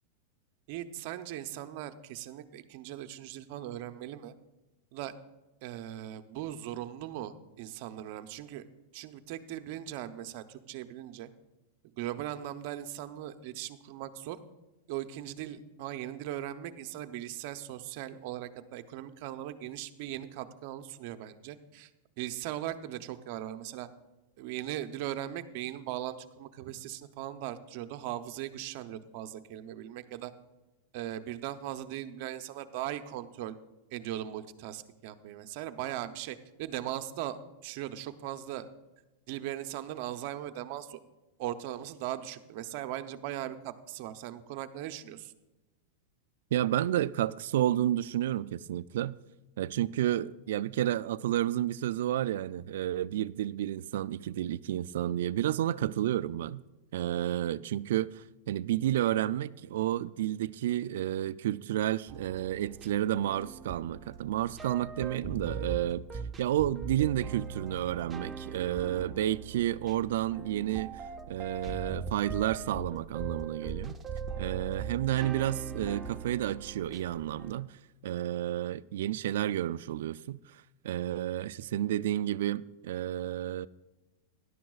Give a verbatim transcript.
Yiğit, sence insanlar kesinlikle ikinci ya da üçüncü dil falan öğrenmeli mi? Bu da eee, bu zorunlu mu insanların öğrenmesi? Çünkü çünkü bir tek dil bilince abi, mesela Türkçeyi bilince global anlamda hani insanla iletişim kurmak zor. E, o ikinci dil falan, yeni dil öğrenmek insana bilişsel, sosyal olarak, hatta ekonomik anlamda geniş bir yeni katkı alanı sunuyor bence. Bilişsel olarak da bir de çok yarar var. Mesela yeni dil öğrenmek beynin bağlantı kurma kapasitesini falan da arttırıyordu. Hafızayı güçlendiriyordu fazla kelime bilmek, ya da e, birden fazla dil bilen insanlar daha iyi kontrol ediyordu multitasking yapmayı vesaire. Bayağı bir şey. Ve demansı da düşürüyordu. Çok fazla dil bilen insanların Alzheimer ve demans ortalaması daha düşüktü vesaire. Bence bayağı bir katkısı var. Sen bu konu hakkında ne düşünüyorsun? Ya ben de katkısı olduğunu düşünüyorum kesinlikle. Ya çünkü ya bir kere atalarımızın bir sözü var ya hani e, bir dil bir insan, iki dil iki insan diye. Biraz ona katılıyorum ben. E, çünkü hani bir dil öğrenmek o dildeki e, kültürel e, etkilere de maruz kalmak. Hatta maruz kalmak demeyelim de e, ya o dilin de kültürünü öğrenmek. E, belki oradan yeni e, faydalar sağlamak anlamına geliyor. Ee, hem de hani biraz e, kafayı da açıyor iyi anlamda. Ee, Yeni şeyler görmüş oluyorsun. Ee, işte senin dediğin gibi e,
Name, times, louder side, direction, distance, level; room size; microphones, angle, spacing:
voice 1, 0.7-4.3 4.9-5.1 5.6-8.6 8.9-11.3 12.0-14.4 14.9-21.9 22.2-23.9 24.4-30.3 30.9-33.6 33.9-38.7 39.3-41.0 41.4-45.3, right 12 dB, 55° right, 0.7 m, -39 dB
voice 2, 46.5-49.2 49.6-56.6 56.9-66.1 66.4-70.9 71.3-74.0 74.4-77.8 78.0-83.7, right 12 dB, 75° right, 0.3 m, -31 dB
sound 1, 62.1-77.5, right 5 dB, 15° right, 0.7 m, -40 dB
17.0 x 11.0 x 2.4 m
supercardioid pair, 130°, 0 cm